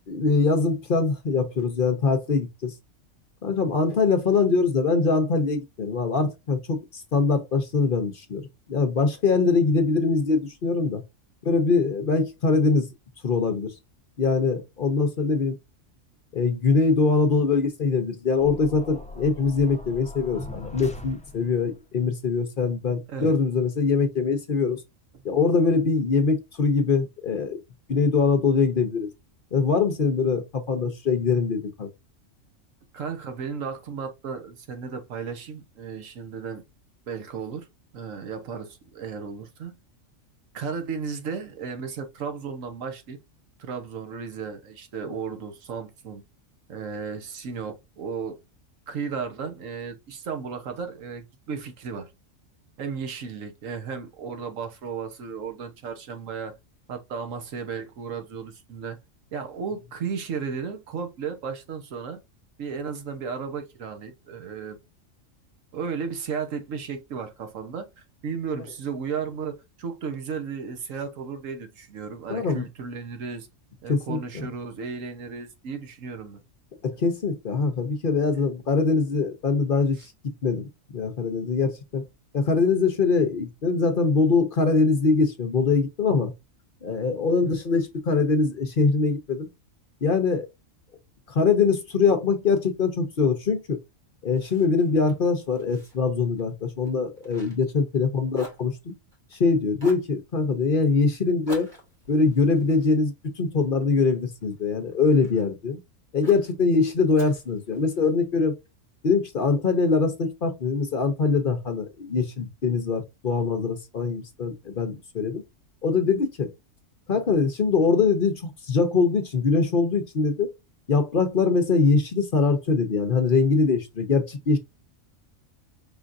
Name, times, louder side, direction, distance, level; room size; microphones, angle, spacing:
voice 1, 0.1-2.7 3.4-11.0 11.4-12.9 13.2-13.7 14.2-15.6 16.3-24.8 25.2-27.6 27.9-29.1 29.5-31.9 72.3-72.6 73.9-74.5 76.8-80.1 80.4-82.1 82.3-86.3 86.8-89.5 90.0-90.5 91.3-93.8 94.2-98.9 99.3-101.7 102.1-105.8 106.1-108.5 109.0-115.4 115.8-116.5 117.1-120.5 120.9-124.6, left 4 dB, 50° left, 0.8 m, -23 dB
sound 1, 18.4-21.7, left 2 dB, 10° left, 0.6 m, -40 dB
voice 2, 32.9-36.6 37.1-37.7 37.9-39.7 40.5-43.2 43.6-46.2 46.7-48.4 48.9-52.1 52.8-56.6 56.9-59.0 59.3-62.2 62.6-64.8 65.7-73.5 73.8-76.4 79.9-80.1 87.4-87.6, right 6 dB, 80° right, 1.3 m, -34 dB
Fire, 94.3-98.1 98.3-99.4 99.8-100.1 101.5-103.9 104.4-105.5 106.2-106.5 107.1-108.2, left 1 dB, 35° right, 2.4 m, -47 dB
5.1 x 3.7 x 2.5 m
omnidirectional pair, 1.3 m